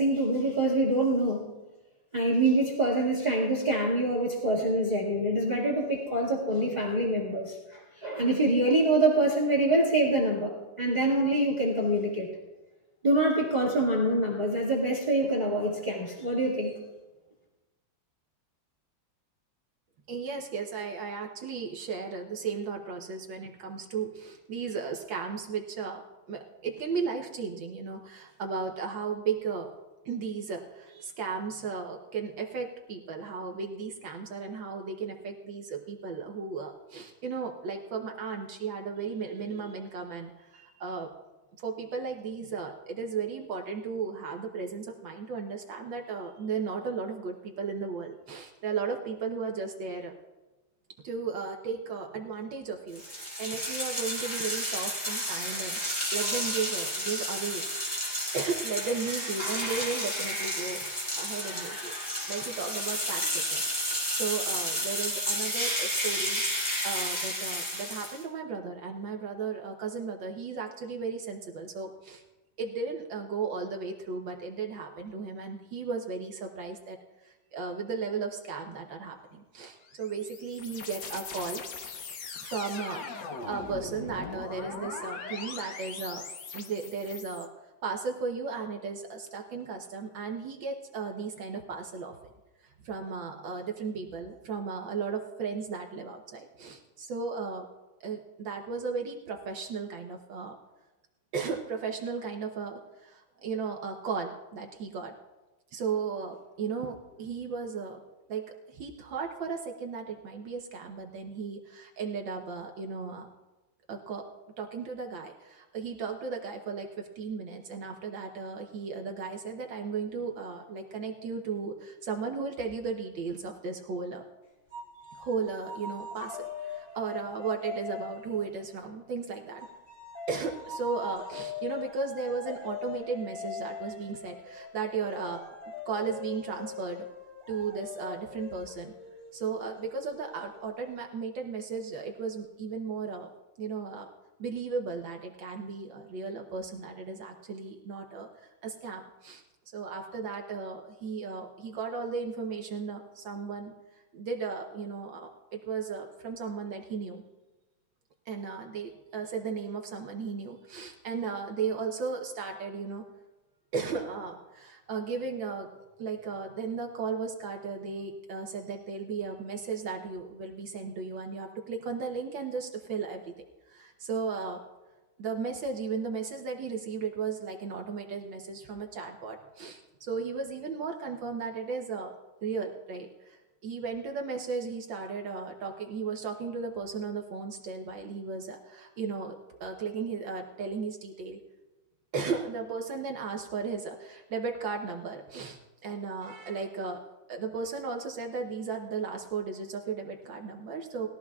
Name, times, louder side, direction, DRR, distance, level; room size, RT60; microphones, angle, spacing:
voice 1, 0.0-1.5 2.1-12.3 13.0-16.7, right 1 dB, 20° right, -3 dB, 2.1 m, -25 dB
voice 2, 20.1-29.7 30.0-41.1 41.6-50.1 51.0-57.7 58.3-61.9 62.3-72.2 72.6-77.0 77.2-81.6 82.4-83.0 83.4-86.2 86.5-87.5 87.8-92.2 92.6-97.7 98.0-100.6 101.3-105.1 105.7-108.0 108.3-113.3 113.9-114.3 114.6-124.2 125.1-129.7 130.3-135.4 135.9-137.1 137.5-138.9 139.3-143.3 143.6-144.1 144.4-149.4 149.7-153.7 154.1-157.2 158.3-163.0 163.7-173.3 173.7-174.6 175.2-182.1 182.4-183.4 183.6-191.4 192.1-201.1, right 5 dB, 75° right, 2 dB, 1.7 m, -35 dB
sound 1, 53.0-68.2, equal, 15° left, 4.5 m, -32 dB
sound 2, 79.8-87.4, left 4 dB, 70° left, 1.8 m, -40 dB
happy bird, 124.7-129.1 129.6-140.9, left 4 dB, 50° left, 3.5 m, -41 dB
20.5 x 13.5 x 2.4 m, 1.1 s
omnidirectional pair, 2.2 m